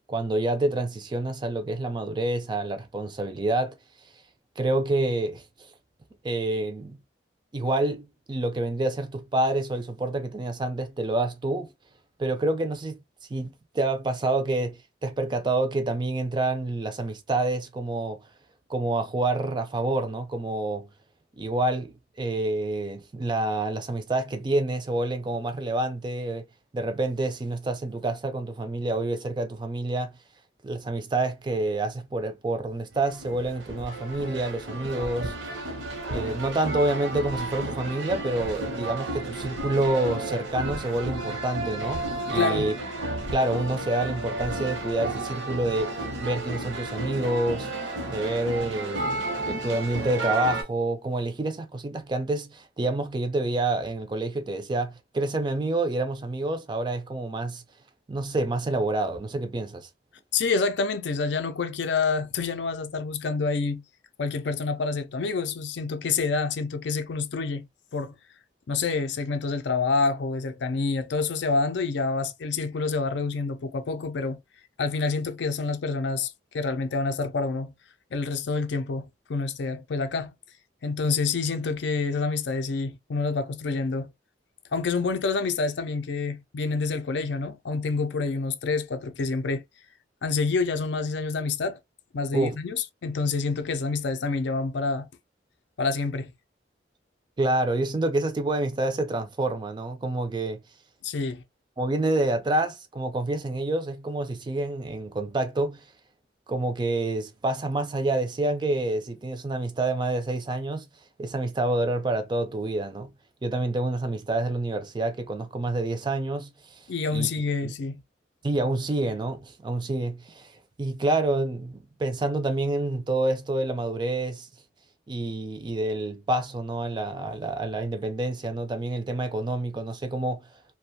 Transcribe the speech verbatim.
cuando ya te transicionas a lo que es la madurez, a la responsabilidad, creo que eh, igual lo que vendría a ser tus padres o el soporte que tenías antes te lo das tú, pero creo que no sé si, si te ha pasado que te has percatado que también entran las amistades como, como a jugar a favor, ¿no? Como igual eh, la- las amistades que tienes se vuelven como más relevantes. De repente, si no estás en tu casa con tu familia o vives cerca de tu familia, las amistades que haces por, por donde estás se vuelven tu nueva familia, los amigos. Eh, no tanto obviamente como si fuera tu familia, pero digamos que tu círculo cercano se vuelve importante, ¿no? Claro. Y claro, uno se da la importancia de cuidar ese círculo, de ver quiénes son tus amigos, de ver eh, tu ambiente de trabajo, como elegir esas cositas que antes, digamos que yo te veía en el colegio y te decía, ¿quieres ser mi amigo? Y éramos amigos, ahora es como más, no sé, más elaborado, no sé qué piensas. Sí, exactamente, o sea, ya no cualquiera, tú ya no vas a estar buscando ahí cualquier persona para ser tu amigo, eso siento que se da, siento que se construye por, no sé, segmentos del trabajo, de cercanía, todo eso se va dando y ya vas, el círculo se va reduciendo poco a poco, pero al final siento que esas son las personas que realmente van a estar para uno el resto del tiempo que uno esté pues acá. Entonces sí siento que esas amistades sí uno las va construyendo, aunque son bonitas las amistades también que vienen desde el colegio, ¿no? Aún tengo por ahí unos tres, cuatro que siempre han seguido, ya son más de diez años de amistad, más de diez Uf. años, entonces siento que esas amistades también ya van para, para siempre. Claro, yo siento que ese tipo de amistades se transforman, ¿no? Como que Sí, como viene de atrás, como confías en ellos, es como si siguen en contacto, como que es- pasa más allá. Decían que si tienes una amistad de más de seis años, esa amistad va a durar para toda tu vida, ¿no? Yo también tengo unas amistades de la universidad que conozco más de diez años y aún y sigue, sí. sí, aún sigue, ¿no? Aún sigue. Y claro, pensando también en todo esto de la madurez y, y del paso, ¿no? A la, a la, a la independencia, ¿no? También el tema económico, no sé cómo.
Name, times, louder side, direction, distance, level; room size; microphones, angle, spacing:
voice 1, 0.1-3.8 4.6-5.7 6.2-7.0 7.5-11.7 12.2-13.0 13.3-18.2 18.7-20.9 21.4-26.5 26.7-30.1 30.6-35.3 36.1-42.7 43.3-57.6 58.1-59.9 92.3-92.6 97.4-100.6 101.8-105.8 106.5-110.9 111.2-113.1 113.4-117.3 117.6-117.7 118.4-120.5 120.8-124.5 125.1-130.4, right 2 dB, 25° right, 0.3 m, -28 dB
sound 1, 32.9-50.6, right 2 dB, 85° right, 0.8 m, -32 dB
voice 2, 42.3-42.7 60.3-63.8 64.2-68.1 68.7-74.4 74.8-77.7 78.1-80.3 80.8-84.1 84.7-89.6 90.2-91.8 92.1-95.1 95.8-96.3 101.0-101.4 116.9-118.0, left 4 dB, 70° left, 0.4 m, -27 dB
2.4 x 2.2 x 2.7 m
head